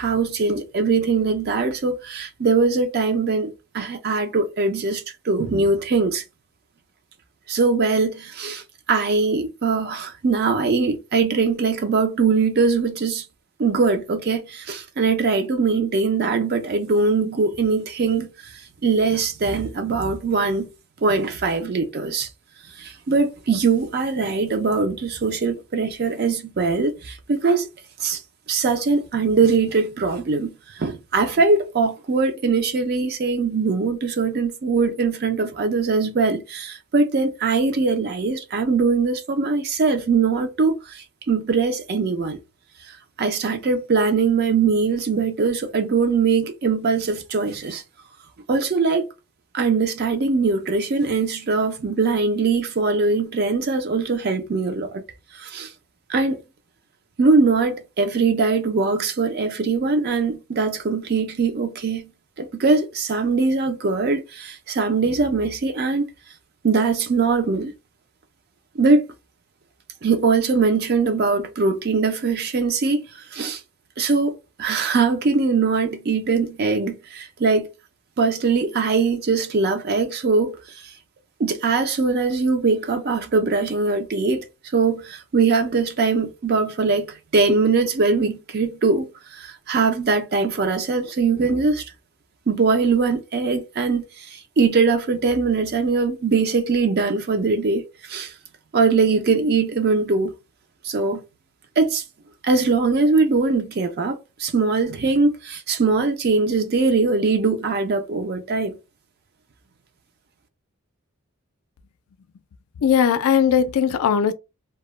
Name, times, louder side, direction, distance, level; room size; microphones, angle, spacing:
voice 1, 0.0-6.2 7.5-8.6 8.9-13.2 13.6-18.5 18.8-20.7 21.0-22.3 22.8-27.7 28.0-28.2 28.5-42.4 43.2-47.8 48.5-49.1 49.5-55.0 55.3-55.7 56.1-56.4 57.2-62.1 62.4-66.1 66.6-67.7 68.8-69.1 70.0-73.6 74.0-74.3 74.6-77.7 78.2-80.6 81.4-84.4 84.7-87.1 87.3-91.8 92.5-98.3 98.7-100.3 100.8-101.2 101.8-102.0 102.4-108.8, right 4 dB, 45° right, 0.4 m, -21 dB
voice 2, 112.8-114.3, left 8 dB, 80° left, 0.3 m, -18 dB
2.2 x 2.0 x 3.0 m
head